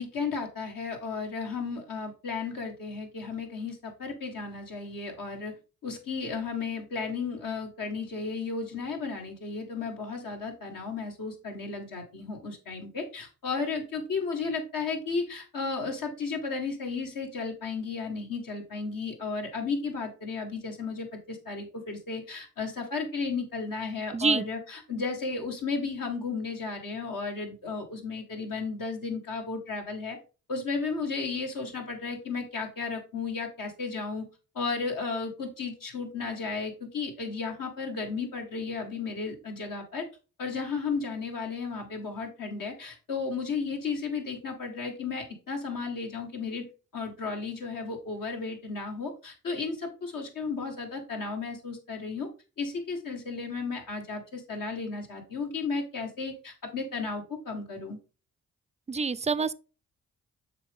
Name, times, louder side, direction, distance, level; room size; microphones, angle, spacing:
voice 1, 0.0-5.5 5.8-30.2 30.5-34.3 34.6-40.1 40.4-46.7 46.9-52.3 52.6-58.0, left 4 dB, 70° left, 1.7 m, -34 dB
voice 2, 24.1-24.4 58.9-59.5, right 4 dB, 20° right, 0.4 m, -26 dB
6.7 x 4.1 x 3.6 m
supercardioid pair, 45°, 34 cm